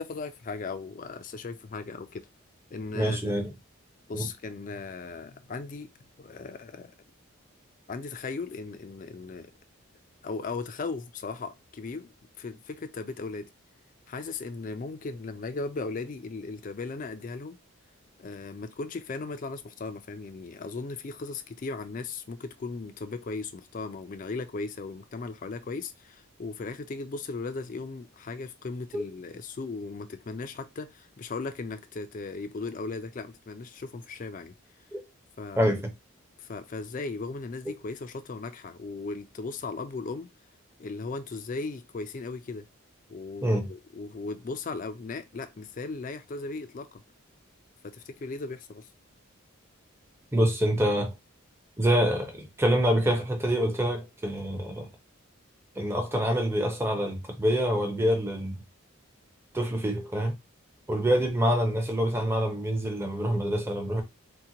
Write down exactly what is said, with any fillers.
اخد رايك في حاجه او استشيرك في حاجه او كده. ان ماشي يعني. بص، كان آه، عندي آه، عندي تخيل ان ان ان او او تخوف بصراحه كبير في فكره تربيه اولادي. حاسس ان ممكن لما اجي اربي اولادي ال- التربيه اللي انا اديها لهم آه، ما تكونش كفايه انهم يطلعوا ناس محترمه، فاهم يعني. اظن في قصص كتير عن ناس ممكن تكون متربيه كويس ومحترمه ومن عيله كويسه والمجتمع اللي حواليها كويس، وفي الاخر تيجي تبص للولاد تلاقيهم حاجه في قمه ال- السوق، وما تتمناش حتى. مش هقول لك انك ت- ت- يبقوا دول اولادك، لا، ما تتمناش تشوفهم في الشارع يعني. ف ايوه فاهم. ف... فازاي رغم ان الناس دي كويسه وشاطره وناجحه، وتبص على الاب والام اللي هو انتوا ازاي كويسين قوي كده، و... مم. و... وتبص على الابناء، لا، مثال لا يحتذى به اطلاقا. فتفتكر ليه ده بيحصل اصلا؟ بص انت، زي اتكلمنا قبل كده في الحته دي، قلت لك آه، ان اكتر عامل بيأثر على التربيه هو البيئه اللي الطفل فيها، فاهم. والبيئه دي بمعنى الناس اللي هو بيتعامل معاها لما بينزل، لما بيروح المدرسه، لما بيروح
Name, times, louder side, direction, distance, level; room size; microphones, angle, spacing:
voice 1, 0.0-2.3 2.7-3.4 4.1-5.9 6.2-6.9 7.9-9.5 10.2-13.5 14.1-17.6 18.2-34.5 35.4-35.8 36.4-40.3 40.8-42.7 43.1-47.0 47.8-48.9, left 3 dB, 40° left, 0.3 m, -37 dB
voice 2, 2.9-3.4 4.1-4.3 28.9-29.0 34.9-35.0 35.6-35.9 43.4-43.7 50.3-51.1 51.8-54.9 55.8-58.6 59.5-60.3 60.9-64.0, equal, 10° right, 0.6 m, -26 dB
2.8 x 2.1 x 3.7 m
head